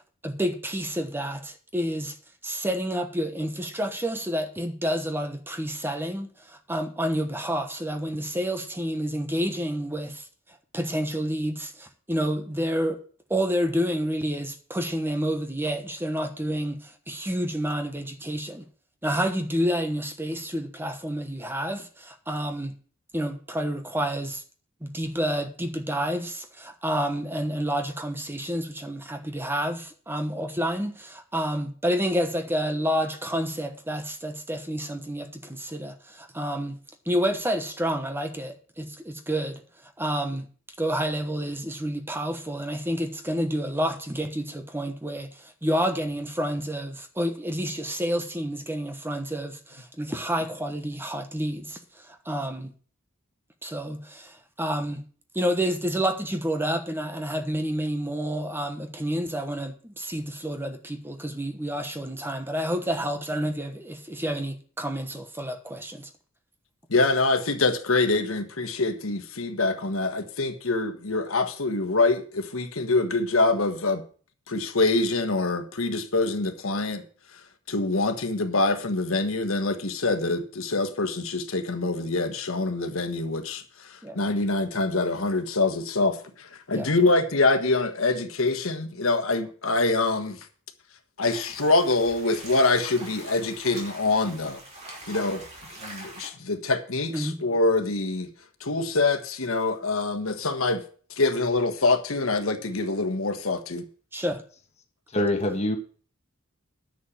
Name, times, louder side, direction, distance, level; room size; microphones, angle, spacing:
voice 1, 0.2-2.1 2.4-10.2 10.7-13.0 13.3-18.7 19.0-22.7 23.1-24.4 24.8-36.8 37.1-40.4 40.8-52.7 53.6-55.0 55.3-66.1 84.0-84.2 86.7-86.9 97.1-97.4 104.1-104.4, equal, 10° right, 1.2 m, -29 dB
voice 2, 66.9-74.0 74.5-77.0 77.7-90.4 91.2-94.6 95.1-95.4 95.8-98.3 98.6-100.8 101.1-103.9, left 3 dB, 80° left, 1.4 m, -25 dB
sound 1, 91.3-96.3, right 1 dB, 30° right, 3.4 m, -43 dB
voice 3, 105.1-105.8, left 1 dB, 30° left, 1.5 m, -24 dB
10.0 x 6.7 x 7.0 m
head